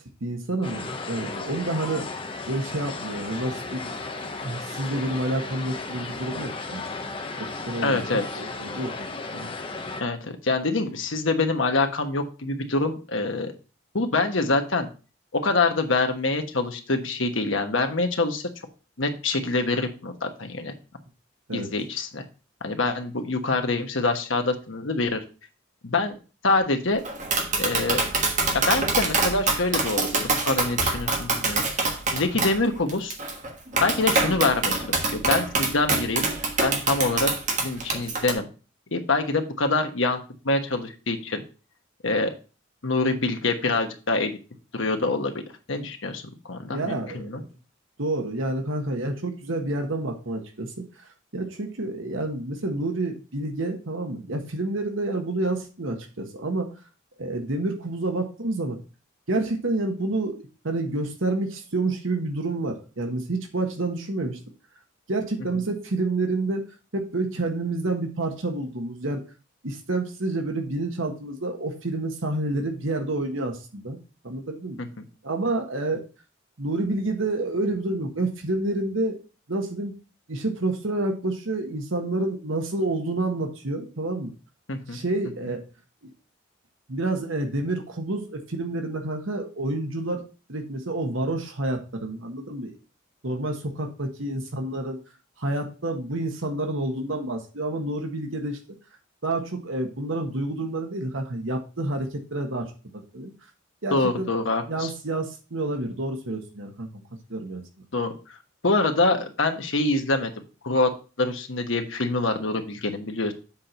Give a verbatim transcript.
bir insan ama, eee, onu da, hani, böyle, şey yapmıyor, yani, nasıl diyeyim, sizle benim alakamda Evet, evet. Evet, evet. Ya, dediğin gibi sizle benim alakam yok gibi bir durum. Eee, bu bence zaten o kadar da vermeye çalıştığı bir şey değil. Yani vermeye çalışsa çok net bir şekilde verir bunu zaten yönetmen Evet. izleyicisine. Hani, ben bu yukarıdayım, siz aşağıdasınızı verir. Ben sadece, eee, ya, belki de mesela şöyle de olabilir, bu konuda ne düşünürsün bilmiyorum. Zeki Demirkubuz belki de şunu vermeye çalışıyor: "Ben sizden biriyim, ben tam olarak sizin içinizdenim." İii, belki de bu kadar yansıtmaya çalıştığı için, eee, Nuri Bilge birazcık daha editip duruyor da olabilir. Ne düşünüyorsun bu konuda? Ya, Mümkün mü? doğru. Yani, kanka, ya, çok güzel bir yerden baktın açıkçası. Ya, çünkü, yani, mesela Nuri Bilge, tamam mı? Ya, filmlerinde, yani, bunu yansıtmıyor açıkçası ama, eee, Demirkubuz'a baktığım zaman gerçekten, yani, bunu, hani, göstermek istiyormuş gibi bir durum var. Yani, mesela hiç bu açıdan düşünmemiştim. Hı Gerçekten hı. mesela filmlerinde hep böyle kendimizden bir parça bulduğumuz, yani, istemsizce böyle bilinçaltımızda o filmin sahneleri bir yerde oynuyor aslında. Anlatabildim mi? Hı hı. Ama, eee, Nuri Bilge'de öyle bir durum yok. Ya, filmlerinde, nasıl diyeyim, işe profesyonel yaklaşıyor, insanların nasıl olduğunu anlatıyor, tamam mı? Hı hı. Şey, Hı hı. eee, biraz, eee, Demirkubuz, eee, filmlerinde kanka oyuncular direkt mesela o varoş hayatlarının, anladın mı? Normal sokaktaki insanların hayatta bu insanların olduğundan bahsediyor ama Nuri Bilge de işte daha çok, eee, bunların duygu durumları değil de kanka yaptığı hareketlere daha çok odaklanıyor. Doğru, Gerçekten doğru, haklısın. yans yansıtmıyor olabilir. Doğru söylüyorsun yani kankam, katılıyorum yani sana. Doğru. Bu arada ben şeyi izlemedim, Kuru Otlar Üstünde diye bir filmi var Nuri Bilge'nin, biliyorsun.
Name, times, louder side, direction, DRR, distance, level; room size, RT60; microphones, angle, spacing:
voice 1, 0.2-2.1 2.5-3.9 4.4-6.8 7.4-8.0 8.4-9.1 9.3-9.5 21.5-21.7 46.7-47.5 48.0-50.8 51.3-56.7 57.2-58.8 59.3-64.4 65.1-66.7 66.9-69.2 69.6-74.0 74.2-74.8 75.2-76.0 76.6-79.2 79.5-79.9 80.3-84.3 84.9-85.6 86.0-86.1 86.9-90.2 90.5-92.8 93.2-95.0 95.4-98.6 99.2-103.3 103.8-104.3 104.7-107.0 107.3-107.6, right 2 dB, 80° right, 4 dB, 1.4 m, -29 dB
- convention crowd noise, 0.6-10.0, left 3 dB, 25° left, 0.7 m, -35 dB
voice 2, 7.8-8.3 10.0-13.5 13.9-14.9 15.3-18.4 19.0-20.7 21.5-22.2 22.6-25.2 25.8-26.2 26.4-27.0 27.6-28.0 28.5-31.6 32.1-33.1 33.8-36.3 36.6-37.3 37.6-38.5 38.9-40.2 40.4-41.4 42.0-42.3 42.8-44.4 44.7-45.4 45.7-47.4 84.7-85.0 103.9-104.9 107.9-108.1 108.6-110.3 110.6-110.9 111.2-113.3, left 3 dB, 75° left, 5 dB, 1.2 m, -25 dB
Tap, 27.0-38.3, right 3 dB, 35° right, 1.4 m, -25 dB
7.5 x 4.5 x 5.1 m, 0.34 s
head